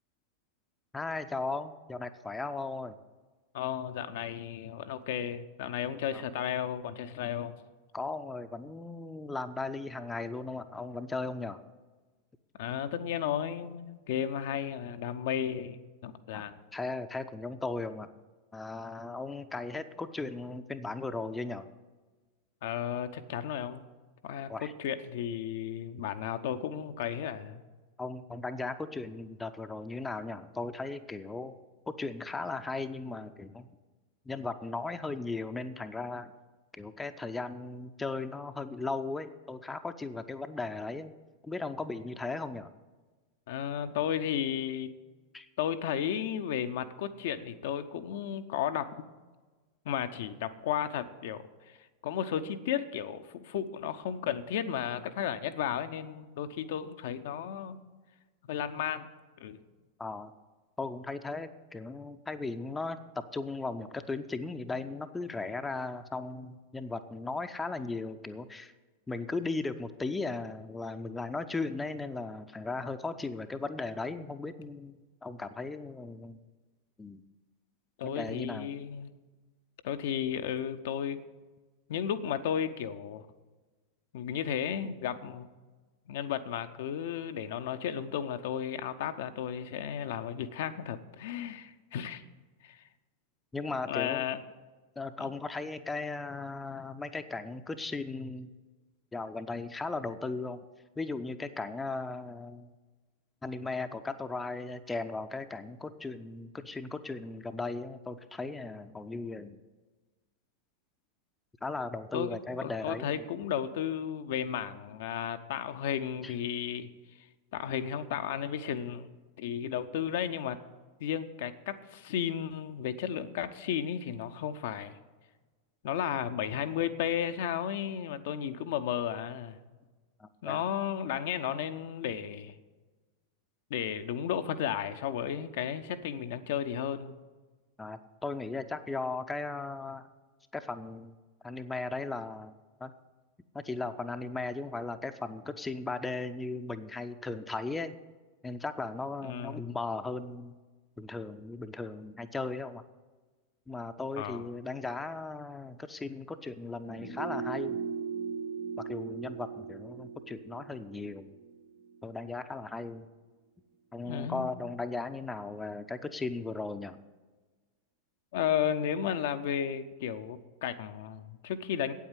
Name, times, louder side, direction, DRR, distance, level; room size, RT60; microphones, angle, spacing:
voice 1, 0.9-3.0 6.1-6.2 7.9-11.6 16.3-16.4 16.7-18.1 18.5-21.7 24.5-24.7 28.0-31.6 31.9-33.7 34.3-36.3 36.7-41.1 41.4-42.7 45.3-45.5 60.0-60.3 60.8-63.0 63.3-68.7 69.1-74.9 75.2-76.4 77.0-77.2 78.0-78.8 93.5-94.3 95.0-98.5 99.1-100.6 101.0-102.7 103.4-109.6 111.6-113.2 116.2-116.3 130.2-130.6 137.8-140.0 140.5-141.1 141.4-142.6 142.8-142.9 143.5-148.0 148.4-150.5 151.0-152.8 153.7-157.8 158.8-161.3 162.0-163.1 163.9-167.0, left 3 dB, 10° left, 10 dB, 0.6 m, -37 dB
voice 2, 3.5-7.5 12.6-16.6 22.6-23.8 24.2-27.6 43.5-44.9 45.6-48.9 49.9-51.8 52.0-57.8 58.5-59.1 59.4-59.6 78.0-79.1 79.8-81.2 81.9-83.2 84.1-85.5 86.1-92.2 92.6-92.8 93.9-94.4 95.2-95.3 112.1-116.9 117.5-119.1 119.4-120.6 121.0-125.0 125.8-129.6 130.4-132.6 133.7-137.2 149.2-149.8 154.2-154.5 164.0-164.5 168.3-171.9, left 9 dB, 55° left, 9 dB, 0.6 m, -34 dB
sound 1, 156.8-162.0 162.3-162.4, right 6 dB, 85° right, 2.9 m, -38 dB
8.6 x 8.3 x 9.2 m, 1.3 s
figure-of-eight pair, 90°, 0 cm